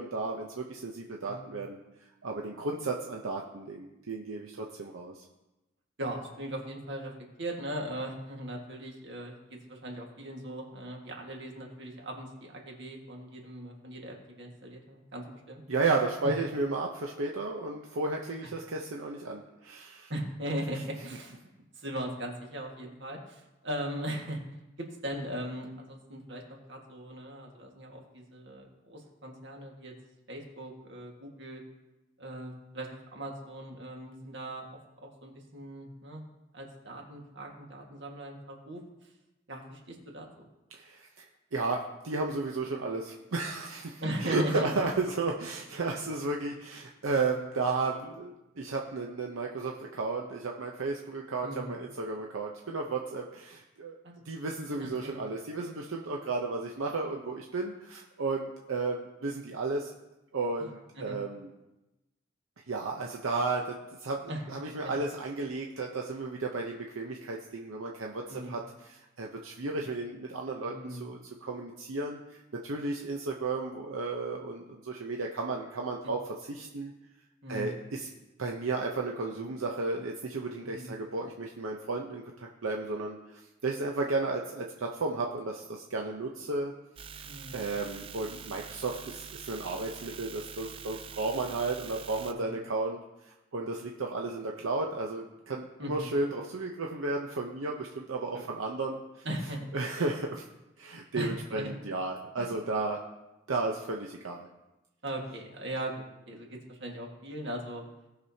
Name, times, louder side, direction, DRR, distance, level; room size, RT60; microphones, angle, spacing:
voice 1, 0.0-1.8 2.2-5.2 15.7-20.1 40.7-41.3 41.5-53.9 54.3-59.9 60.3-61.5 62.7-76.9 77.5-78.1 78.4-86.7 87.5-99.0 99.7-100.5 100.8-103.0 103.5-104.5, right 3 dB, 85° right, 1 dB, 0.8 m, -33 dB
voice 2, 6.0-7.1 7.4-15.6 18.4-18.5 20.1-21.4 21.8-24.4 24.8-29.9 30.3-31.6 32.2-36.2 36.5-38.8 39.5-40.5 44.0-44.7 51.4-51.8 54.0-54.1 54.8-55.2 61.0-61.2 64.3-64.4 64.8-65.0 68.3-68.6 70.6-71.1 77.4-77.8 80.7-81.0 87.2-87.7 92.3-92.6 95.8-95.9 98.3-98.5 99.2-99.8 101.2-101.8 102.4-102.5 105.0-107.8, right 1 dB, 60° right, 0 dB, 1.7 m, -39 dB
sound 1, 87.0-92.3, right 7 dB, 25° right, 0.4 m, -45 dB
18.0 x 6.0 x 2.8 m, 1.0 s
head